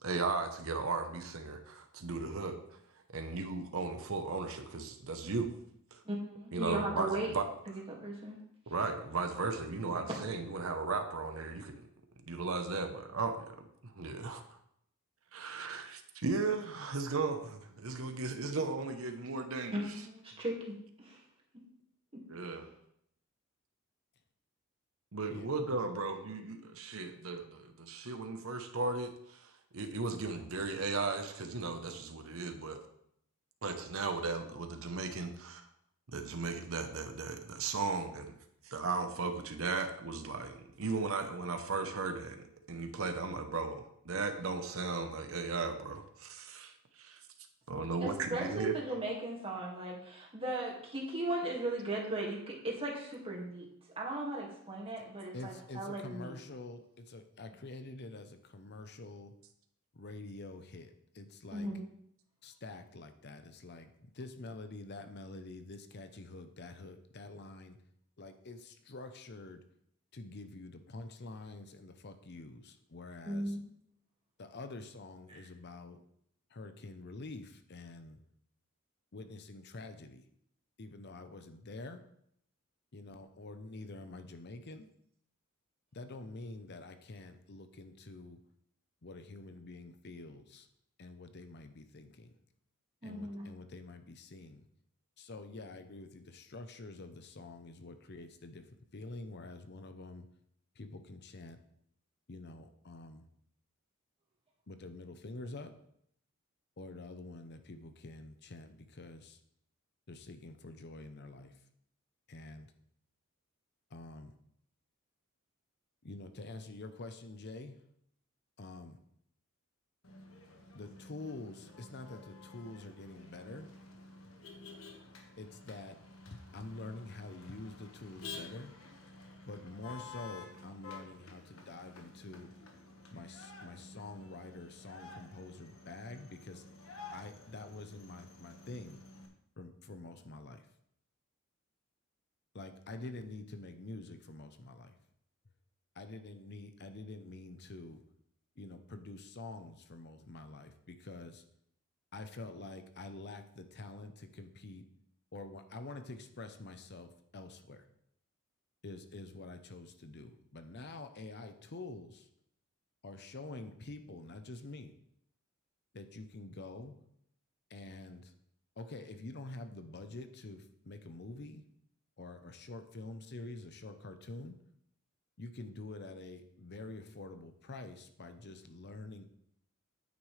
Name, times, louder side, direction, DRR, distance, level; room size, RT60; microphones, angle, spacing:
voice 1, 0.0-2.6 3.1-5.5 5.9-6.0 6.5-7.4 8.7-11.8 12.3-13.5 13.8-14.4 15.3-19.9 22.3-22.7 25.1-32.8 33.6-35.6 36.1-38.4 38.6-47.2 47.7-48.7, right 4 dB, 70° right, 6 dB, 0.9 m, -36 dB
voice 2, 6.0-7.3 7.7-8.4 9.9-10.0 19.7-21.2 48.0-53.7 54.0-56.4 61.5-61.8 73.3-73.6 75.3-75.4 93.0-93.5, right 1 dB, 25° right, -2 dB, 2.1 m, -37 dB
voice 3, 55.3-59.3 59.9-61.7 62.4-67.8 68.2-69.6 70.1-73.6 74.4-76.0 76.5-78.2 79.1-80.2 80.8-82.0 82.9-84.9 85.9-88.4 89.0-90.7 91.0-92.3 93.0-94.6 95.2-98.6 98.9-100.3 100.8-101.6 102.3-103.2 104.7-105.7 106.8-109.4 110.1-111.5 112.3-112.7 113.9-114.3 116.0-117.8 118.6-119.0 120.7-123.7 125.4-126.0 126.2-128.7 129.5-132.5 133.1-136.6 137.1-139.0 139.6-140.6 142.5-145.0 146.0-148.0 148.6-151.4 152.1-154.8 155.3-157.8 158.8-162.3 163.0-164.9 165.9-167.0 167.7-168.3 168.8-171.6 172.2-174.5 175.4-179.3, left 2 dB, 50° left, 9 dB, 0.7 m, -47 dB
Motor vehicle (road), 120.0-139.3, left 3 dB, 70° left, 1.6 m, -52 dB
9.3 x 9.3 x 3.3 m, 0.71 s
head